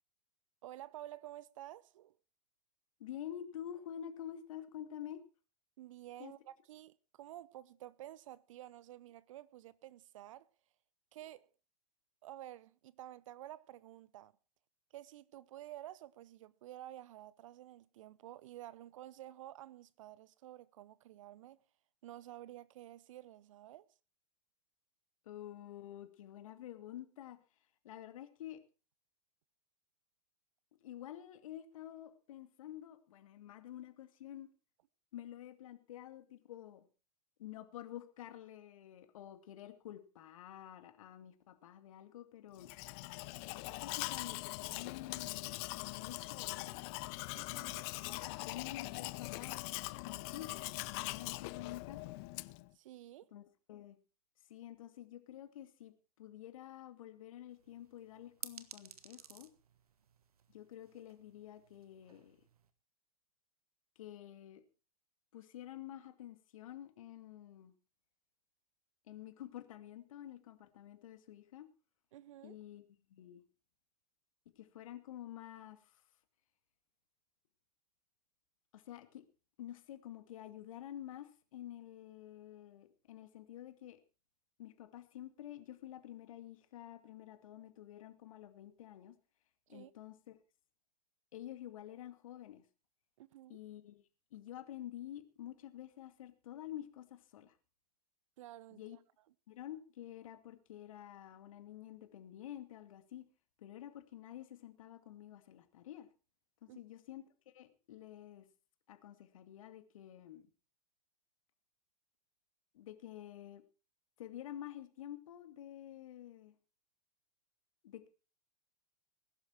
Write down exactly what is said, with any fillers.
Hola Paula, ¿cómo estás? Bien, ¿y tú, Juana, cómo estás? Cuéntame, ¿qué Bien, has mira hecho? aquí como un poquito pensativa, no sé, mira que me puse a pensar que, a ver, y también te hago la pregunta, que si tú pudieras o pues si yo pudiera viajar atrás en el tiempo y darle un consejo a mis padres sobre cómo criarme, no sabría qué decirles, ¿sabes? Oh, qué buena pregunta. La verdad es que igual he estado pensando, bueno, en más de una ocasión me lo he planteado, tipo, no por buscarle o querer culpar a mis papás de algo, pero lo que pasa es que cuando recién me he hecho recién ser papá como tú, ¿no? Así en mi caso. Sí. Entonces, sí, entonces yo creo que si pudiera volver en el tiempo y darles como un consejo, yo creo que les diría que, que pusieran más atención en, en mi comportamiento, en el comportamiento de su hija, Ujú. y, y que fueran como más, o sea, que, no sé, como que ayudaran más en el, en el sentido de que mis papás siempre, yo fui la primera hija, primera todo, me tuvieron como a los veinte años, Sí. entonces ellos igual eran jóvenes Ujú. y, y yo aprendí muchas veces a hacer todas mis cosas sola. Claro, Y ellos entiendo. me dijeron que era porque era una niña independiente o algo así, pero era porque nadie se sentaba conmigo a hacer las tareas. Entonces yo siento que les aconsejaría de que, de que se dieran más el tiempo de, de,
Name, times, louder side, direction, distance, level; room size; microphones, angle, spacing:
voice 1, 0.6-2.2 5.8-10.5 11.1-11.5 12.2-14.3 14.9-21.6 22.0-23.9 47.3-47.9 52.7-53.3 72.1-72.6 89.7-89.9 93.2-93.6 98.4-99.0 106.7-106.8, right 13 dB, 55° right, 0.8 m, -51 dB
voice 2, 3.0-5.2 6.2-6.3 25.3-27.4 27.8-28.6 30.8-34.5 35.1-36.9 37.4-42.7 43.7-46.8 48.0-49.6 50.0-52.2 53.3-54.0 54.5-55.9 56.2-59.5 60.5-62.4 64.0-64.6 65.3-67.7 69.1-71.7 72.4-72.8 73.1-73.4 74.6-76.0 78.7-79.2 79.6-84.0 84.6-89.2 89.7-90.3 91.3-92.6 93.5-94.0 94.3-97.5 98.7-99.0 99.5-103.3 103.6-106.1 106.6-107.2 107.5-108.5 108.9-110.5 112.7-113.6 114.2-116.5 117.8-118.1, left 12 dB, 60° left, 2.4 m, -49 dB
Domestic sounds home sounds, 42.6-52.7, left 23 dB, 40° left, 0.7 m, -42 dB
sound 1, 57.5-62.7, right 8 dB, 70° right, 1.4 m, -55 dB
20.0 x 11.5 x 4.6 m
figure-of-eight pair, 100°, 19 cm